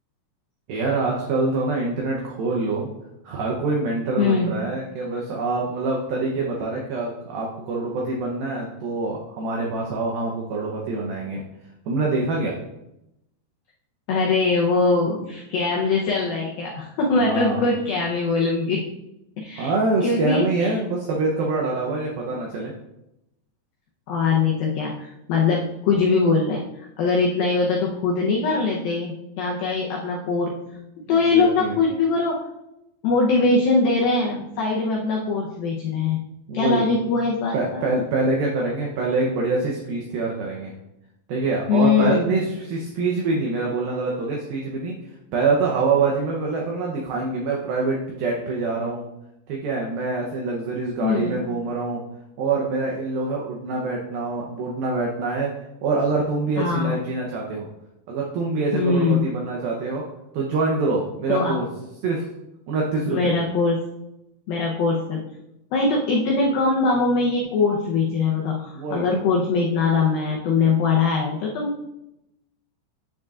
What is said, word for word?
यार आजकल तो ना इंटरनेट खोल लो, हर कोई मेंटल बन हम्म। रहा है कि बस आप मतलब तरीके बता रहे हैं कि आ- आपको करोड़पति बनना है तो हमारे पास आओ, हम आपको करोड़पति बनाएंगे। तुमने देखा क्या? अरे वो स्कैम जो चल रहा है क्या? मैं तो उसको हाँ। स्कैम ही बोलूंगी। हाँ, क्योंकि स्कैम ही है, बस सफेद कपड़ा डाला हुआ है कि पता ना चले। और नहीं तो क्या। मतलब कुछ भी बोल रहे हैं। अगर इतना ही होता तो खुद नहीं कर लेते? क्या क्या ही अपना कोर्स। तो ये लोग ना एग्जैक्टली। कुछ भी करो, मोटिवेशन दे रहे हैं, साइड में अपना कोर्स बेच रहे हैं। क्या वही। लॉजिक हुआ इस बात पह, का? पह, पहले क्या करेंगे, पहले एक बढ़िया सी स्पीच तैयार करेंगे। ठीक है, और पहले हम्म। नहीं, स्पीच भी नहीं, मेरा बोलना गलत हो गया, स्पीच भी नहीं। पहले तो हवाबाजी में पहले अपना दिखाएंगे, मैं प्राइवेट जेट पे जा रहा हूँ। ठीक है, मैं ऐसे लग्जरीज गाड़ी में हम्म। घूम रहा हूँ। और मेरा इन लोगों का उठना बैठना हो, उठना बैठना है। और अगर तुम भी ऐसी लाइफ हाँ। जीना चाहते हो, अगर तुम भी ऐसे हम्म। करोड़पति बनना चाहते हो, तो ज्वाइन करो मेरा तो आ, कोर्स, सिर्फ उनतीस रुपए मेरा में। कोर्स मेरा कोर्स कर। भाई तो इतने कम दामों में ये कोर्स बेच रहे हैं, बताओ। वही। अगर कोर्स में इतना दम है, तुमने पढ़ा है तो तुम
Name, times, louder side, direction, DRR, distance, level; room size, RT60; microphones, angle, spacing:
voice 1, 0.7-2.9 3.2-11.4 11.9-12.5 17.2-17.7 19.6-22.7 31.1-31.8 36.5-36.9 37.5-40.7 41.3-45.0 45.3-49.0 49.5-52.0 52.4-55.5 55.8-57.7 58.1-60.0 60.3-61.7 62.0-62.2 62.7-63.3 68.8-69.1, right 3 dB, 75° right, -1 dB, 2.2 m, -25 dB
voice 2, 4.2-4.5 14.1-18.9 19.4-19.7 20.0-20.8 24.1-26.6 27.0-30.6 31.1-32.4 33.0-36.2 36.5-37.8 41.7-42.3 51.0-51.4 56.6-56.9 58.7-59.2 61.3-61.5 63.1-63.8 64.5-65.2 65.7-71.8, left 4 dB, 80° left, -2 dB, 2.1 m, -22 dB
10.0 x 6.6 x 2.4 m, 0.87 s
omnidirectional pair, 5.3 m